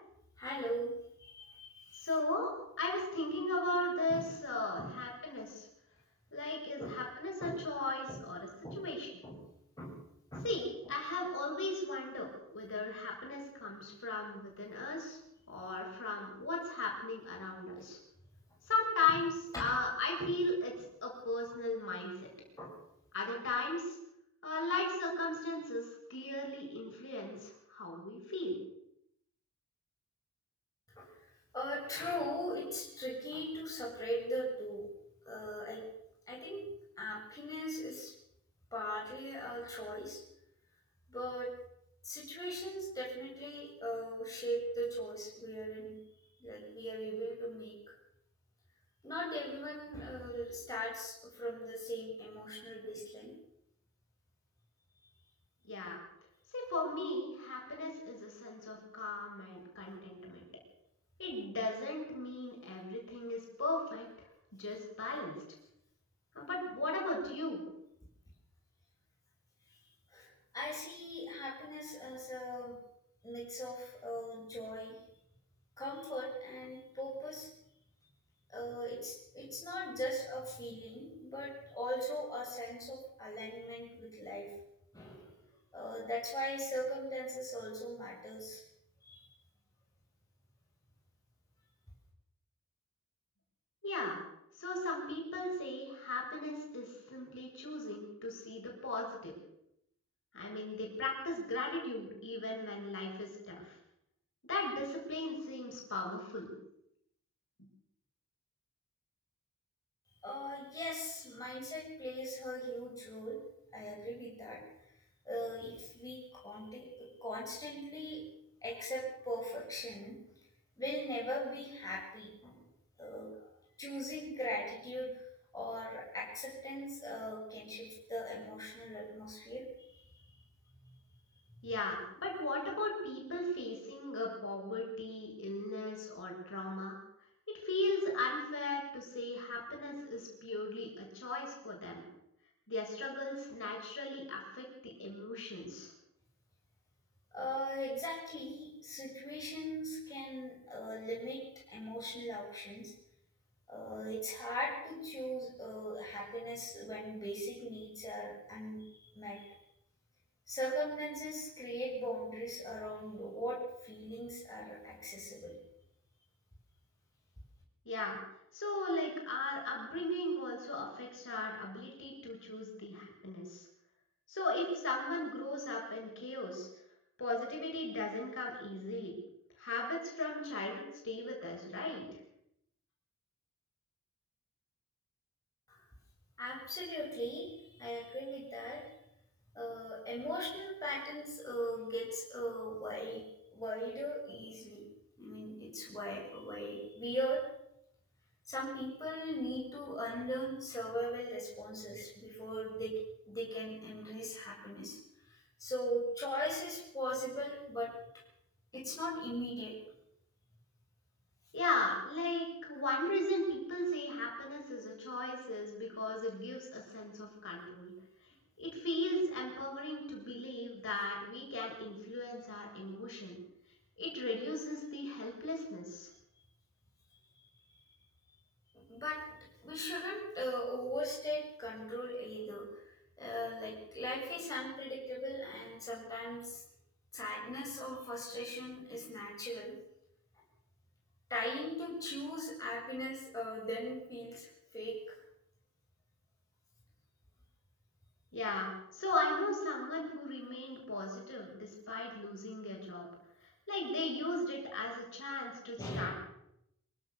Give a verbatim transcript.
Hello. So, I was thinking about this uh, happiness. Like, is happiness a choice or a situation? See, I have always wondered whether happiness comes from within us or from what's happening around us. Sometimes uh, I feel it's a personal mindset. Other times, uh, life circumstances clearly influence how we feel. Uh, true, it's tricky to separate the two. Uh, I, I think happiness is partly a choice, but situations definitely uh, shape the choice we are in, like we are able to make. Not everyone uh, starts from the same emotional baseline. Yeah. See, for me, happiness is a sense of calm and contentment. It doesn't mean everything is perfect, just balanced. Uh, But what about you? I see happiness as a mix of uh, joy, comfort, and purpose. Uh, it's it's not just a feeling, but also a sense of alignment with life. Uh, that's why circumstances also matters. Yeah. So some people say happiness is simply choosing to see the positive. I mean, they practice gratitude even when life is tough. That discipline seems powerful. Uh, yes, mindset plays a huge role. I agree with that. Uh, if we conti- constantly accept perfection, we'll never be happy. Uh, Choosing gratitude or acceptance uh, can shift the emotional atmosphere. Yeah. But what about people facing a poverty, illness, or trauma? It feels unfair to say happiness is purely a choice for them. Their struggles naturally affect the emotions. Uh, exactly, situations can uh, limit emotional options. Uh, it's hard to choose uh, happiness when basic needs are unmet. Circumstances create boundaries around what feelings are accessible. Yeah, so like our upbringing also affects our ability to choose the happiness. So if someone grows up in chaos, positivity doesn't come easily. Habits from childhood stay with us, right? Absolutely, I agree with that. Uh, emotional patterns uh, gets uh, wide, wider easily. I mean, it's wi- wi- weird. Some people need to unlearn survival responses before they they can embrace happiness. So choice is possible, but it's not immediate. Yeah, like one reason people say happiness is a choice is because it gives a sense of control. It feels empowering to believe that we can influence our emotion. It reduces the helplessness. But we shouldn't uh, overstate control either. Uh, like life is unpredictable, and sometimes sadness or frustration is natural. Trying to choose happiness uh, then feels fake. Yeah, so I know someone who remained positive despite losing their job. Like they used it as a chance to start.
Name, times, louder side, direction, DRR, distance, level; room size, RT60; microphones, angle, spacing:
voice 1, 0.4-0.9 1.2-2.1 4.1-4.3 4.8-4.9 6.8-7.0 7.4-7.6 8.6-8.8 9.2-9.4 9.8-10.0 10.3-10.5 19.5-19.6 20.2-20.3 22.6-22.7 31.0-31.1 31.5-34.9 35.3-35.8 36.3-36.6 37.0-38.1 38.7-40.2 41.1-41.5 42.0-46.0 46.4-47.9 49.0-53.3 59.8-60.0 70.1-72.8 73.2-75.0 75.8-77.5 78.5-84.5 84.9-85.3 85.7-88.6 89.0-89.2 110.2-113.4 113.7-114.6 115.2-118.2 118.6-120.3 120.8-122.6 123.0-123.3 123.8-125.2 125.5-129.6 129.9-130.0 131.6-131.7 147.3-152.9 153.7-159.5 160.5-165.5 185.7-185.8 186.4-188.8 189.5-193.2 193.5-194.8 195.2-197.4 198.5-202.9 203.3-205.0 205.3-207.9 208.7-209.7 228.7-232.8 233.2-236.6 237.1-239.7 241.3-245.0 255.8-256.1, equal, 15° left, -3 dB, 8.0 m, -40 dB
voice 2, 2.0-2.5 2.8-5.7 6.3-9.2 10.4-15.2 15.5-18.0 18.7-20.7 21.0-22.3 23.1-24.0 24.4-28.5 55.6-56.0 56.5-60.4 61.2-64.1 64.6-65.3 66.3-67.6 93.8-94.2 94.6-99.3 100.3-103.8 104.5-106.5 107.6-107.7 131.6-137.0 137.5-142.0 142.7-145.9 167.8-168.2 168.5-173.7 174.3-176.7 177.2-179.1 179.6-182.1 211.5-217.9 218.6-223.4 224.0-226.1 248.3-253.1 253.7-256.1, left 2 dB, 60° left, -1 dB, 7.7 m, -37 dB
26.5 x 17.5 x 7.1 m, 0.77 s
head